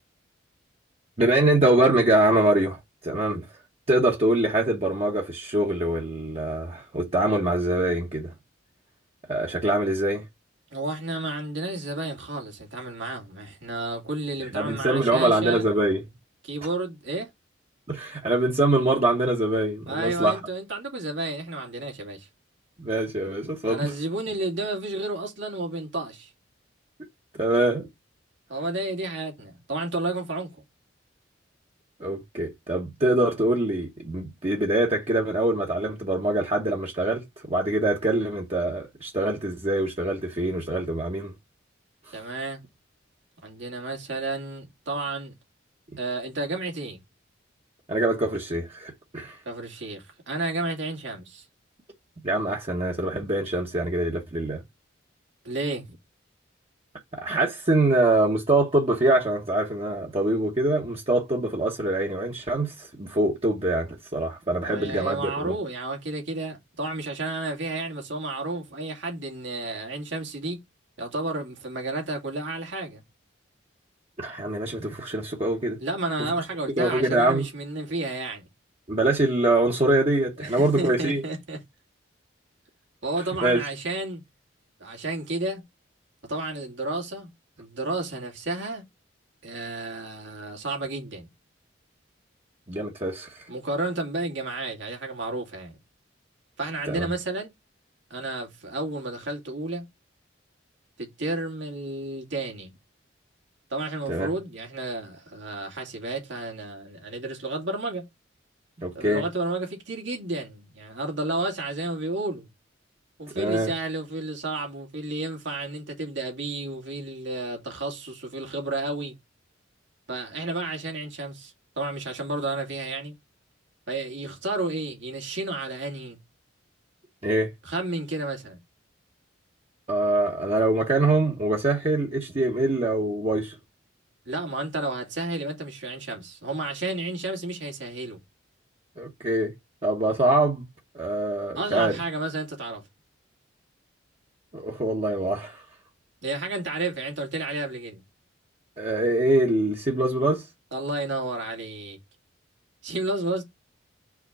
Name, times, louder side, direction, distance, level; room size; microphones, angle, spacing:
voice 1, 1.2-3.5 3.9-8.3 9.3-10.2 14.5-16.0 17.9-20.4 22.8-23.9 27.3-27.9 32.0-41.3 42.1-42.2 47.9-49.4 52.2-54.6 57.1-65.5 74.2-75.8 76.8-77.4 78.9-81.2 83.4-83.6 92.7-93.5 96.9-97.1 104.1-104.3 108.8-109.2 113.4-113.7 127.2-127.5 129.9-133.5 139.0-139.5 139.8-140.7 140.9-141.9 144.5-145.6 148.8-150.5, right 2 dB, 35° right, 1.0 m, -24 dB
voice 2, 10.7-15.7 16.4-17.3 19.9-22.3 23.7-26.3 28.5-30.5 42.1-42.6 43.4-45.3 46.0-47.0 49.5-51.5 55.4-56.0 64.6-70.6 71.0-73.0 75.8-78.5 80.4-81.6 83.0-84.2 84.8-85.6 86.3-87.3 87.6-88.8 89.4-91.3 93.5-95.8 96.6-97.5 98.1-99.9 101.0-102.7 103.7-108.1 108.9-112.5 113.2-119.1 120.1-123.2 123.9-126.2 127.6-128.6 134.3-138.2 141.6-142.8 146.2-148.0 150.7-152.0 152.8-153.4, right 2 dB, 75° right, 2.5 m, -31 dB
4.9 x 3.7 x 5.5 m
head